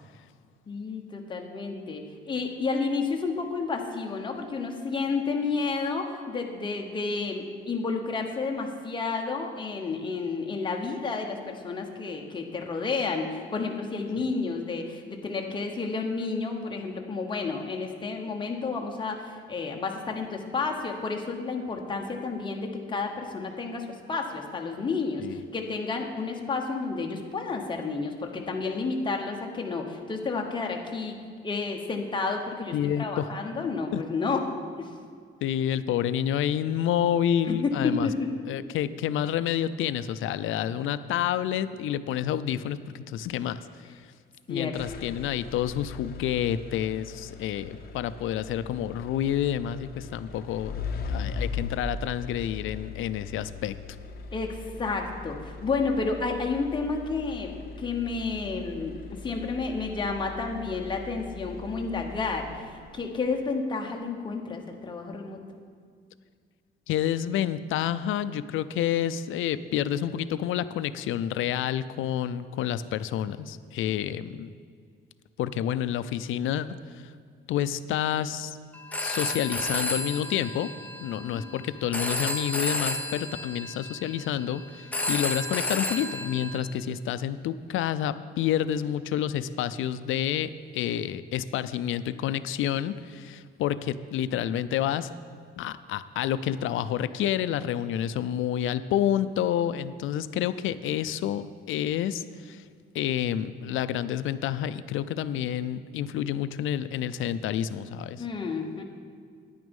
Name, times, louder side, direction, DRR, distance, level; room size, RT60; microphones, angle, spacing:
voice 1, 0.7-31.1 31.4-34.5 34.8-34.9 37.4-38.3 44.5-44.7 54.3-65.4 73.9-74.0 81.2-81.5 108.2-108.8, left 4 dB, 25° left, 2 dB, 1.0 m, -31 dB
voice 2, 32.7-33.3 33.9-34.0 35.4-38.1 38.5-43.7 44.5-50.8 51.1-53.8 66.9-74.5 75.4-76.7 76.9-77.1 77.5-78.6 79.0-80.7 81.0-95.1 95.6-102.6 102.9-108.2, left 10 dB, 80° left, 14 dB, 0.4 m, -29 dB
sound 1, 44.7-63.0, left 4 dB, 50° left, 0.8 m, -40 dB
Telephone, 78.7-86.6, left 1 dB, 5° left, 0.6 m, -32 dB
9.7 x 9.4 x 5.3 m, 2.1 s
cardioid pair, 165°, 20 cm